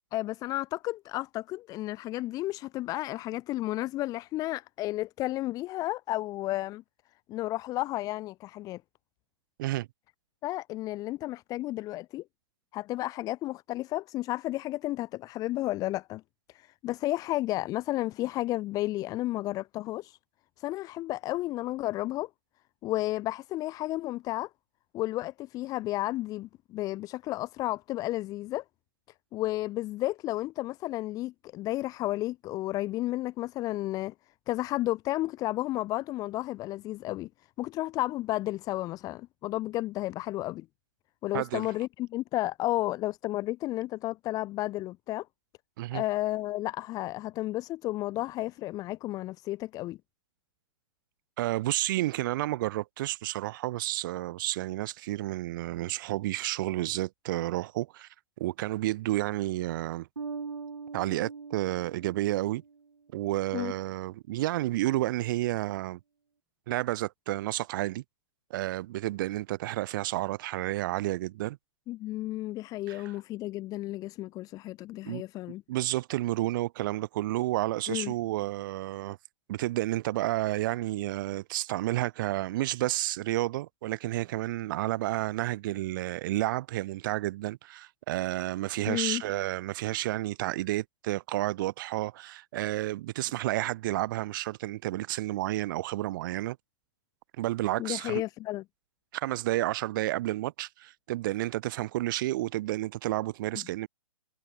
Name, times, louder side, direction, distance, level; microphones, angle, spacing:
voice 1, 0.1-6.8 7.3-8.8 10.4-12.2 12.7-16.2 16.5-20.2 20.6-22.3 22.8-24.5 24.9-28.6 29.3-34.1 34.5-37.3 37.6-40.7 41.2-45.3 45.9-50.0 63.5-63.7 71.9-75.6 77.9-78.1 88.9-89.2 97.8-98.6, left 16 dB, 20° left, 1.6 m, -32 dB
voice 2, 41.3-41.7 45.8-46.0 51.4-58.1 58.4-60.1 60.9-62.6 63.1-66.0 66.7-68.0 68.5-71.6 72.9-73.1 75.0-75.2 75.7-79.2 79.5-96.6 97.4-98.2 99.1-103.9, right 16 dB, 40° right, 3.0 m, -31 dB
Bass guitar, 60.2-62.8, right 5 dB, 75° right, 3.4 m, -41 dB
figure-of-eight pair, 130°, 16 cm